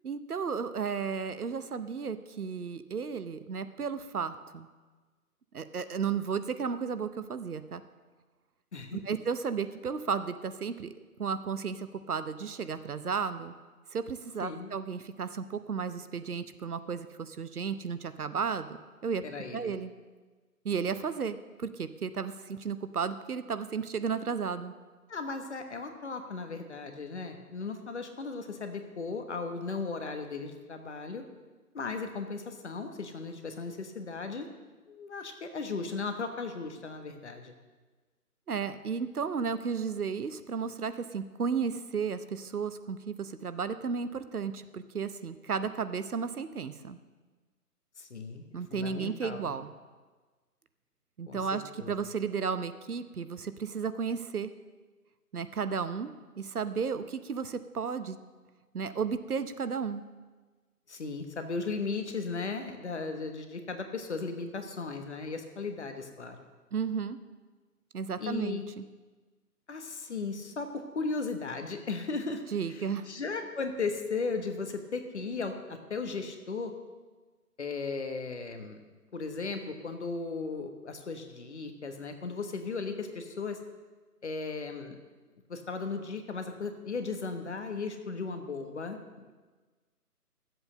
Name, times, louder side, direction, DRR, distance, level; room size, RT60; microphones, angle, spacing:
voice 1, 0.0-4.7 5.5-7.8 8.9-10.9 11.2-13.5 13.9-18.7 19.0-19.2 19.5-19.9 20.6-24.7 38.5-47.0 48.5-49.7 51.2-54.5 55.3-58.2 58.7-60.0 66.7-67.2 67.9-68.8 72.5-73.1, right 6 dB, 65° right, 12 dB, 0.8 m, -33 dB
voice 2, 14.4-14.7 19.2-19.7 25.1-31.2 31.7-34.5 34.9-37.5 48.0-49.5 51.3-51.5 51.8-51.9 60.9-66.4 68.2-68.6 69.7-72.4 72.7-76.7 77.6-78.8 79.1-83.6 84.2-84.9 85.5-89.3, left 4 dB, 45° left, 6 dB, 1.3 m, -36 dB
12.5 x 7.9 x 6.6 m, 1.3 s
figure-of-eight pair, 155°, 47 cm